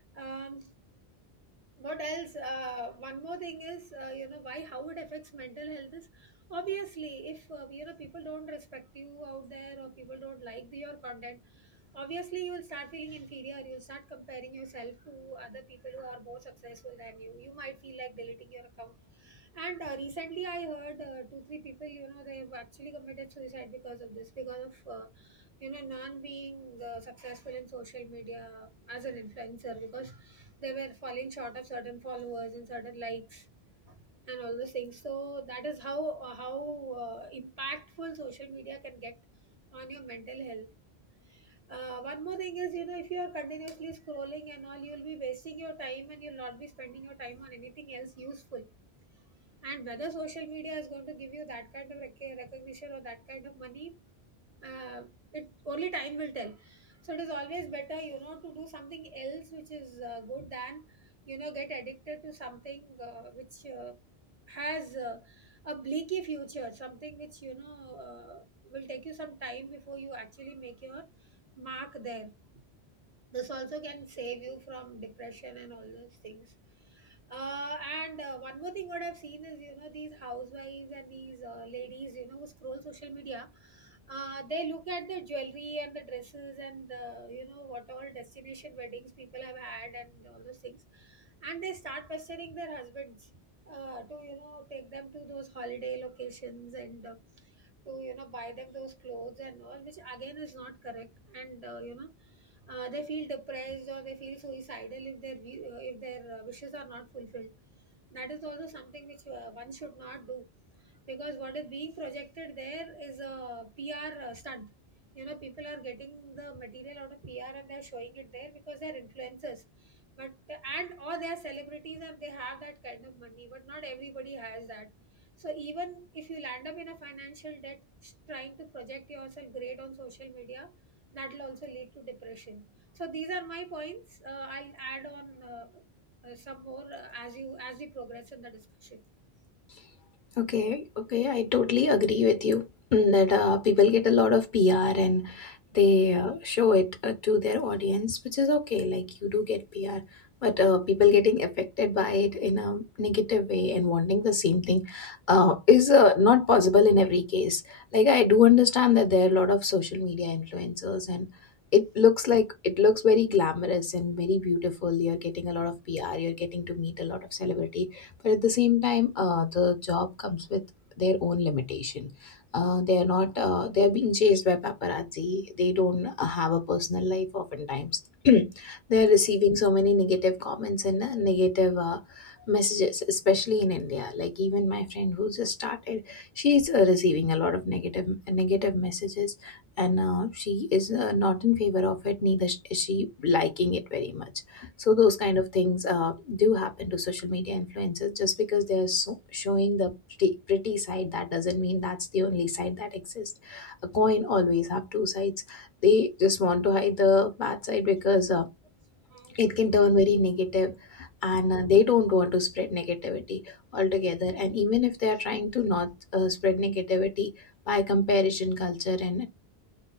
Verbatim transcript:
Um, what else? Uh, one more thing is, uh, you know, why how it affects mental health is obviously if uh, you know people don't respect you out there or people don't like the, your content. Obviously, you will start feeling inferior. You'll start comparing yourself to other people who are more successful than you. You might feel like deleting your account. And uh, recently, I heard uh, two, three people, you know, they've actually committed suicide because of this, because of, uh, you know, non being uh, successful in social media as an influencer, because they were falling short of certain followers and certain likes and all those things. So that is how uh, how uh, impactful social media can get on your mental health. Uh, one more thing is, you know, if you are continuously scrolling and all, you'll be wasting your time and you'll not be spending your time on anything else useful. And whether social media is going to give you that kind of rec- recognition or that kind of money, uh, it only time will tell. So it is always better, you know, to do something else which is uh, good than, you know, get addicted to something uh, which uh, has uh, a bleaky future, something which, you know, uh, will take you some time before you actually make your mark there. This also can save you from depression and all those things. Uh, and uh, one more thing, what I've seen is, you know, these housewives and these uh, ladies, you know, who scroll social media, uh, they look at the jewelry and the dresses and the, you know, what all destination weddings people have had and all those things, and they start pestering their husbands uh, to, you know, take them to those holiday locations and uh, to, you know, buy them those clothes and all, which again is not correct. And uh, you know, uh, they feel depressed or they feel suicidal if their view- uh, if their uh, wishes are not fulfilled. That is also something which uh, one should not do, because what is being projected there is a P R uh, stunt. You know, people are getting the material out of P R and they're showing it there because they're influencers, but and or they're celebrities and they have that kind of money, but not everybody has that. So even if you land up in a financial debt, sh- trying to project yourself great on social media, that will also lead to depression. So these are my points. Uh, I'll add on uh, uh, some more uh, as you as we progress in the discussion. Okay, okay, I totally agree with you mm, that uh, people get a lot of P R and they uh, show it uh, to their audience, which is okay. Like you do get P R, but uh, people getting affected by it in a negative way and wanting the same thing uh, is uh, not possible in every case. Like I do understand that there are a lot of social media influencers and it looks like it looks very glamorous and very beautiful. You're getting a lot of P R, you're getting to meet a lot of celebrity, but at the same time uh, the job comes with their own limitation. Uh, they are not uh, they are being chased by paparazzi. They don't uh, have a personal life oftentimes. They are receiving so many negative comments and uh, negative uh, messages, especially in India. Like even my friend who just started, she's uh, receiving a lot of negative negative messages, and uh, she is uh, not in favor of it, neither sh- is she liking it very much. So those kind of things uh, do happen to social media influencers. Just because they are so, showing the pretty, pretty side, that doesn't mean that's the only side that exists. A coin always have two sides. They just want to hide the bad side because uh, it can turn very negative, and uh, they don't want to spread negativity altogether. And even if they are trying to not uh, spread negativity by comparison culture and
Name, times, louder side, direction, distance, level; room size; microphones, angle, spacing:
voice 1, 0.1-0.7 1.8-18.9 19.2-33.5 33.9-34.0 34.3-39.2 39.7-40.7 41.3-48.7 49.6-53.9 54.6-60.8 61.3-64.0 64.5-71.1 71.6-72.3 73.3-76.5 76.9-93.3 93.7-102.1 102.4-107.5 108.1-110.5 111.1-114.7 115.1-124.9 125.4-130.7 131.1-132.6 132.9-135.8 136.2-139.0 165.7-165.8 182.4-182.5 209.1-209.7, right 3 dB, 40° right, 0.9 m, -40 dB
voice 2, 140.4-150.0 150.4-161.3 161.7-170.6 171.0-194.2 194.5-199.9 200.2-208.5 209.3-217.3 217.7-219.3, left 4 dB, 55° left, 0.8 m, -25 dB
3.8 x 2.1 x 3.7 m
omnidirectional pair, 1.1 m